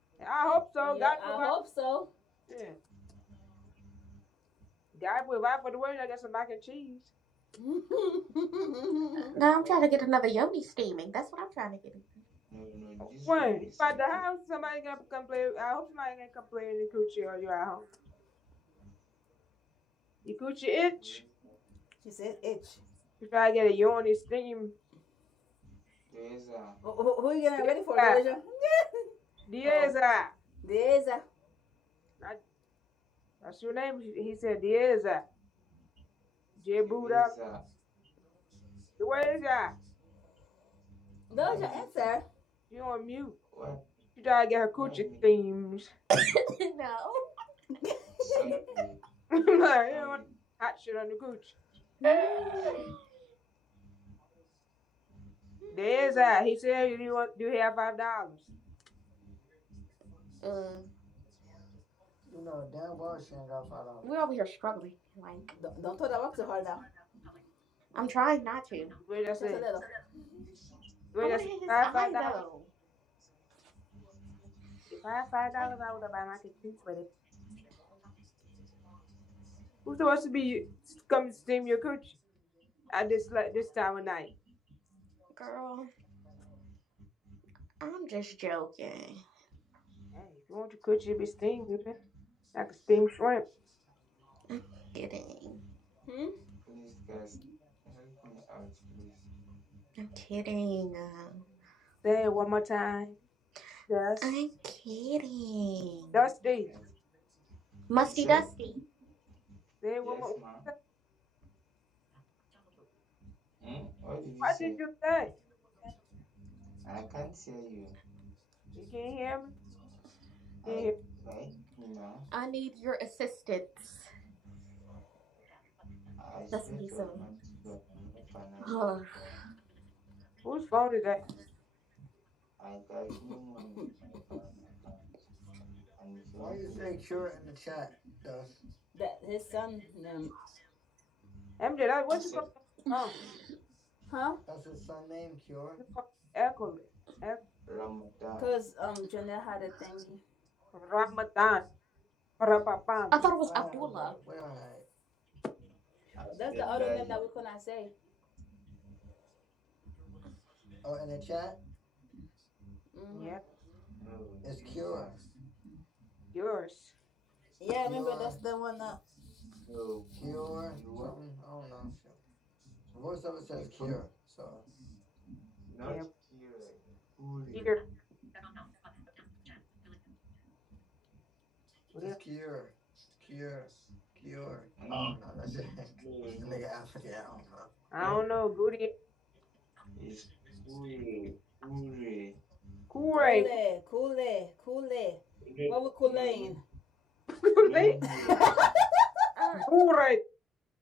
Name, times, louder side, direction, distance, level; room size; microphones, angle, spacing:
voice 1, 0.2-1.5 2.5-2.7 5.0-7.0 13.0-17.8 20.3-21.2 23.3-24.7 27.6-28.2 29.5-30.3 32.2-32.3 33.4-35.2 36.6-37.3 39.0-39.7 42.7-43.3 44.2-45.9 49.3-50.2 50.6-51.4 55.7-58.4 69.1-69.6 71.1-71.4 71.7-72.3 75.0-76.4 76.6-77.0 79.9-80.6 81.1-82.0 82.9-84.3 90.2-91.9 92.5-93.4 102.0-103.1 103.9-104.2 106.1-106.7 109.8-110.3 114.4-115.3 115.8-115.9 118.8-119.5 120.7-120.9 130.4-131.2 141.6-142.2 142.9-143.1 146.3-146.8 147.2-147.4 150.7-151.6 152.4-153.1 163.1-163.4 166.3-166.7 175.9-176.0 177.6-177.8 181.9-182.1 187.9-188.9 192.9-193.5 197.3-197.9 199.7-200.2, left 4 dB, 30° left, 0.6 m, -29 dB
voice 2, 0.9-2.1 7.6-9.4 22.2-22.8 26.8-29.1 29.6-29.9 30.6-31.2 41.3-42.2 47.8-47.9 48.3-48.6 52.0-52.9 65.5-66.8 67.2-67.5 69.4-69.8 96.1-96.4 133.8-133.9 134.3-134.4 138.9-140.3 144.1-144.4 148.4-150.2 156.4-157.9 162.9-163.4 167.6-169.0 193.2-195.2 195.7-196.6 198.1-199.7, left 7 dB, 90° left, 0.5 m, -32 dB
voice 3, 2.9-4.2 9.6-9.7 12.5-14.0 18.8-18.9 21.0-21.5 22.8-22.9 25.6-25.8 26.1-27.0 34.4-34.6 35.7-35.9 36.8-37.6 38.6-39.1 39.6-39.8 40.8-42.1 43.2-43.3 43.5-43.8 44.8-45.2 48.2-48.9 49.9-50.4 52.7-52.8 53.7-54.1 55.1-55.6 58.5-58.6 59.2-59.3 59.7-61.1 61.4-61.8 63.1-63.2 63.6-63.7 65.3-66.0 66.6-66.8 67.1-67.3 68.7-68.9 70.1-71.4 73.9-74.8 75.0-75.1 75.4-76.1 77.3-77.7 78.5-80.0 80.6-80.7 82.6-82.7 84.3-84.5 84.9-85.1 86.1-86.8 87.2-87.4 89.9-90.2 91.0-92.3 94.5-95.8 96.2-97.5 97.8-99.6 100.0-100.9 101.5-101.7 102.1-102.3 105.6-106.1 106.4-106.8 107.7-108.7 109.0-109.1 109.5-109.6 110.0-110.7 111.4-111.5 113.2-113.3 113.6-114.8 115.8-115.9 116.3-118.3 118.6-122.3 124.1-125.0 125.8-130.2 130.7-130.8 131.2-131.4 132.6-137.0 138.1-138.2 139.2-139.7 140.2-140.3 141.2-141.6 142.1-142.4 144.0-144.2 144.7-144.9 146.6-146.7 147.6-148.5 148.8-149.7 151.0-151.2 155.6-155.7 156.1-157.1 158.5-158.9 160.0-160.4 160.6-160.8 161.1-161.3 162.1-162.3 162.6-162.8 163.2-163.3 163.7-165.1 165.3-166.3 168.8-171.1 171.8-171.9 172.6-173.0 173.6-174.0 174.4-176.0 176.3-177.7 178.4-178.6 178.9-179.9 180.7-180.8 184.2-186.6 188.0-188.4 188.8-188.9 189.8-192.4 192.6-193.1 195.4-195.7 196.0-196.6 197.6-198.5, right 2 dB, 55° right, 1.6 m, -47 dB
voice 4, 9.3-11.8 46.1-47.3 52.0-53.0 55.6-56.3 60.4-60.8 64.0-65.4 67.9-68.9 71.2-72.6 75.6-75.7 85.4-85.9 87.8-89.2 94.5-94.6 94.9-95.6 100.0-101.4 103.6-103.8 104.2-106.2 107.9-108.7 122.3-124.1 126.5-127.2 128.6-129.5 140.3-140.5 142.9-143.5 153.1-154.1 199.4-199.6, right 6 dB, 90° right, 0.5 m, -32 dB
voice 5, 38.2-38.9 40.2-40.7 54.2-54.4 55.7-55.8 59.5-59.6 60.1-60.8 61.5-61.6 62.2-64.2 66.8-67.0 68.2-68.3 68.9-69.0 69.8-70.0 70.5-70.8 71.1-71.2 74.0-74.1 74.4-74.5 75.7-75.8 76.5-76.9 77.6-78.0 78.8-79.0 79.5-79.8 82.5-82.9 85.2-85.3 86.2-86.6 92.4-92.9 94.2-94.4 95.9-96.0 98.1-98.3 99.8-99.9 101.4-101.5 105.0-105.1 106.0-106.1 107.1-107.6 110.3-110.4 112.1-112.2 112.5-112.6 115.9-116.0 118.8-118.9 119.8-120.2 124.9-125.0 125.5-125.6 127.0-127.1 128.5-128.7 130.4-130.6 135.5-138.6 139.5-140.2 140.6-140.7 144.5-145.8 149.5-149.6 150.6-151.0 153.5-154.8 158.0-158.1 159.9-160.2 160.6-161.6 163.1-163.3 163.6-163.8 164.4-165.3 167.4-167.5 167.8-168.4 169.3-169.6 170.2-171.9 172.6-172.7 172.9-174.0 174.4-175.0 176.6-176.7 177.6-177.7 178.3-178.7 179.4-180.0 182.0-183.9 184.2-185.9 186.3-187.7 188.2-188.3 190.1-191.0, equal, 15° right, 1.5 m, -47 dB
3.4 x 2.5 x 2.5 m
cardioid pair, 170°, 0 cm